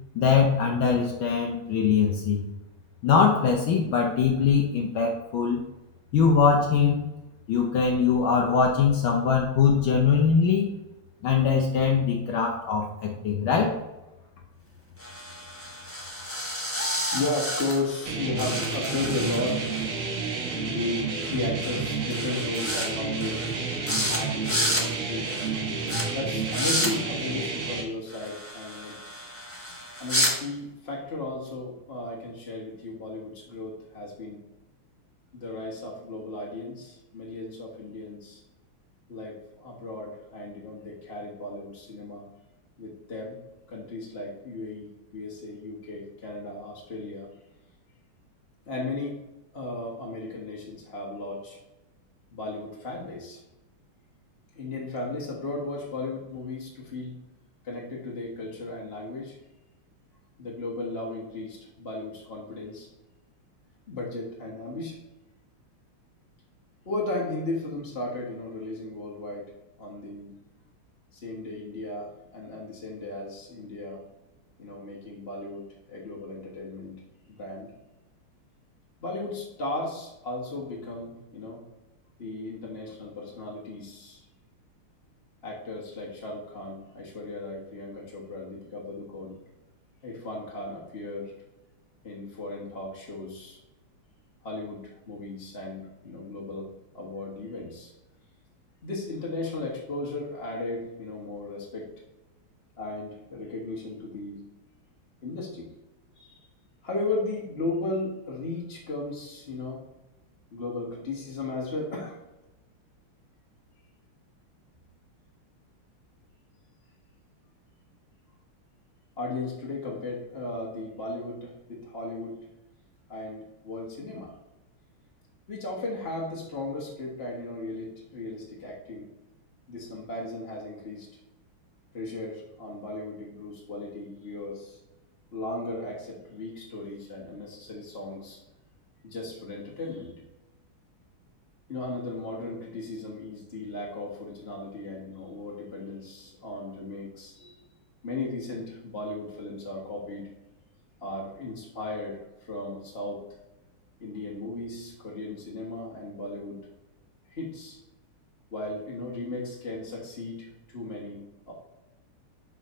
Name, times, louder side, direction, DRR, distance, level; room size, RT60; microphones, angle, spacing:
voice 1, 0.1-2.4 3.0-5.6 6.1-7.0 7.5-10.7 11.2-13.8, left 6 dB, 70° left, 0 dB, 1.6 m, -22 dB
sound 1, 15.0-18.1 18.4-19.9 21.2-21.4 21.6-21.9 22.1-22.9 23.2-23.5 23.9-24.2 24.4-24.8 25.3-25.5 25.9-26.0 26.5-26.9 28.1-30.3, equal, 10° left, 1.0 m, -30 dB
voice 2, 16.7-19.7 20.7-23.4 24.1-25.3 26.1-29.0 30.0-34.4 35.3-38.4 39.1-42.3 42.8-43.4 43.7-47.3 48.7-49.1 49.5-51.6 52.3-53.4 54.6-57.2 57.6-59.4 60.4-62.9 63.9-65.0 66.8-69.5 69.8-70.3 71.1-74.0 74.6-77.0 77.3-77.7 79.0-81.6 82.2-84.2 85.4-89.4 90.0-91.3 92.0-93.6 94.4-97.9 98.8-101.9 102.8-104.4 105.2-105.7 106.2-106.4 106.8-109.8 110.5-112.2 119.2-122.4 123.1-124.3 125.5-129.1 129.7-131.1 131.9-134.8 135.3-138.4 139.0-140.1 141.7-147.5 148.0-150.3 151.0-153.2 154.0-156.6 157.3-157.8 158.5-161.2 161.5-161.6, left 2 dB, 35° left, -3 dB, 1.3 m, -35 dB
sound 2, 18.1-27.8, right 4 dB, 75° right, 2.0 m, -30 dB
7.7 x 4.9 x 4.3 m, 0.99 s
omnidirectional pair, 2.4 m